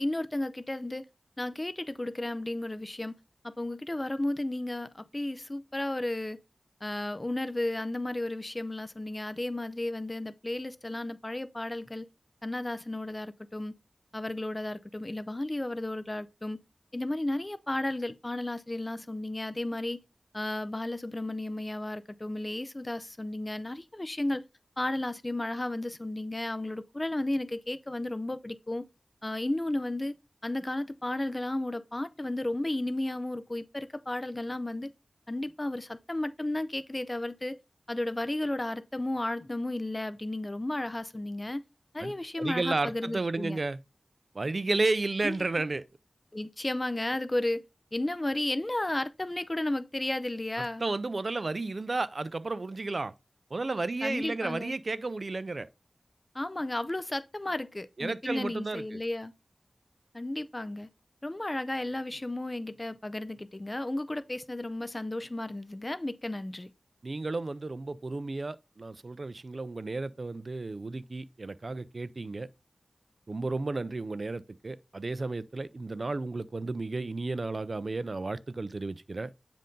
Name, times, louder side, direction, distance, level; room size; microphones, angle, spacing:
voice 1, 0.0-1.1 1.4-3.1 3.4-6.4 6.8-12.1 12.4-13.7 14.1-16.6 16.9-20.0 20.3-24.4 24.8-28.8 29.2-30.1 30.4-34.9 35.3-37.6 37.9-41.6 41.9-43.6 45.2-45.3 46.3-47.6 47.9-50.9 54.0-54.7 56.3-59.3 60.1-60.9 61.2-66.7, left 1 dB, 25° left, 0.4 m, -33 dB
voice 2, 42.4-43.8 44.3-45.8 50.6-53.1 53.5-55.7 58.0-59.0 67.0-72.5 73.3-79.3, right 3 dB, 55° right, 0.4 m, -33 dB
7.6 x 2.6 x 5.1 m
wide cardioid pair, 70°, 0 cm